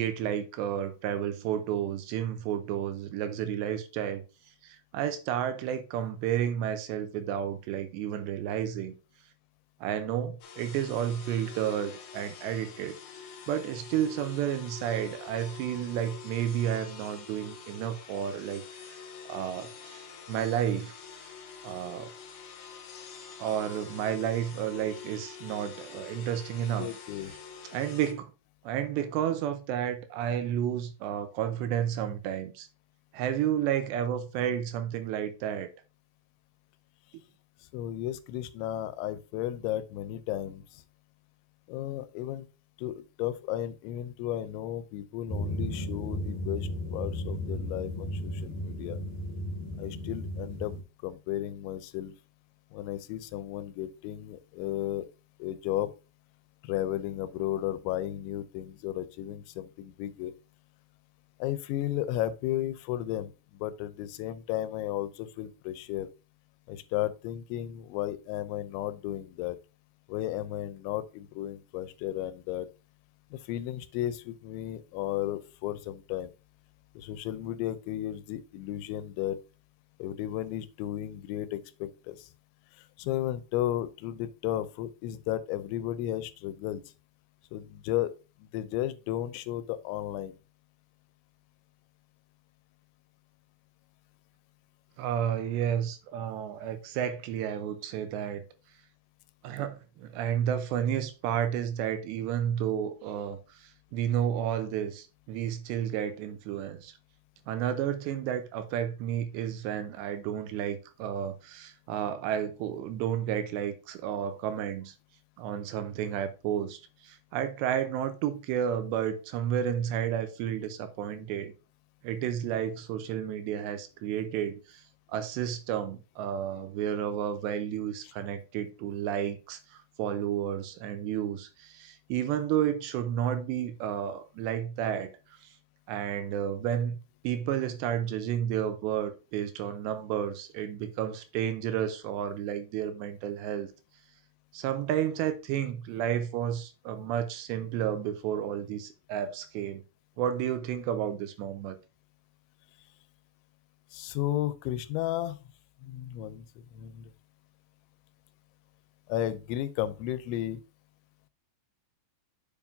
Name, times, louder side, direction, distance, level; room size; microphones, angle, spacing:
voice 1, 0.0-4.2 4.6-8.9 9.8-13.0 13.5-19.0 19.3-20.9 21.2-21.3 21.6-22.1 23.4-26.9 27.7-28.3 28.6-32.7 33.1-35.7 95.0-98.4 99.4-106.9 107.5-114.9 115.4-121.5 122.0-124.8 125.1-135.1 135.4-135.5 135.9-137.0 137.2-143.7 144.5-149.8 150.2-151.8, right 10 dB, 80° right, 2.7 m, -31 dB
sound 1, 10.4-28.1, left 6 dB, 70° left, 1.9 m, -46 dB
voice 2, 26.8-27.3 37.7-40.8 41.7-42.5 42.8-49.0 49.8-50.7 51.0-52.1 52.7-55.1 55.4-55.9 56.6-60.3 61.4-66.1 66.7-69.6 70.1-72.7 73.3-76.3 77.0-79.4 80.0-82.3 83.0-86.8 87.5-88.1 88.4-90.4 153.9-155.4 155.8-156.5 156.7-157.1 159.1-160.6, left 13 dB, 90° left, 3.0 m, -34 dB
sound 2, 45.3-50.8, equal, 5° right, 2.1 m, -34 dB
7.2 x 7.1 x 2.6 m
omnidirectional pair, 5.3 m